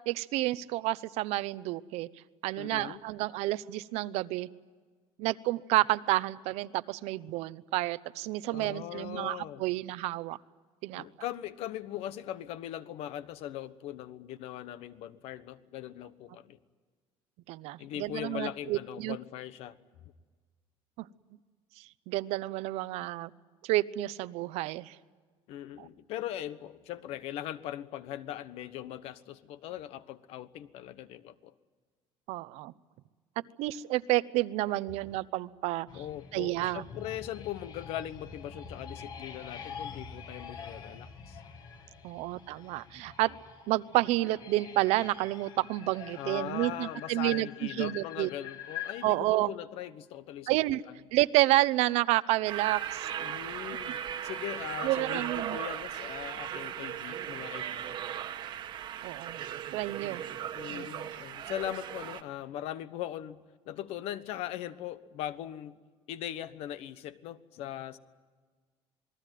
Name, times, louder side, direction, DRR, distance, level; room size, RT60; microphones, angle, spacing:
voice 1, 0.1-2.1 2.4-4.5 5.2-10.4 10.8-11.0 17.5-19.2 21.0-21.1 22.1-23.3 23.6-25.0 32.3-32.7 33.6-35.9 36.3-36.8 42.0-43.3 43.7-48.3 49.0-49.5 50.5-50.8 51.1-53.1 54.8-55.6 59.0-59.4 59.7-60.2 60.7-60.9, right 17 dB, 80° right, 16 dB, 0.8 m, -30 dB
voice 2, 2.6-3.0 8.5-9.6 10.9-16.6 17.8-19.8 25.5-31.5 35.9-41.4 46.1-50.9 53.2-58.0 60.5-63.4 63.6-65.8 66.1-68.0, left 12 dB, 70° left, 14 dB, 1.2 m, -40 dB
sound 1, 35.9-49.2, left 7 dB, 40° left, 2.0 m, -45 dB
sound 2, 52.4-62.2, right 10 dB, 45° right, 1.4 m, -37 dB
27.5 x 21.0 x 9.2 m, 1.5 s
cardioid pair, 180°, 11 cm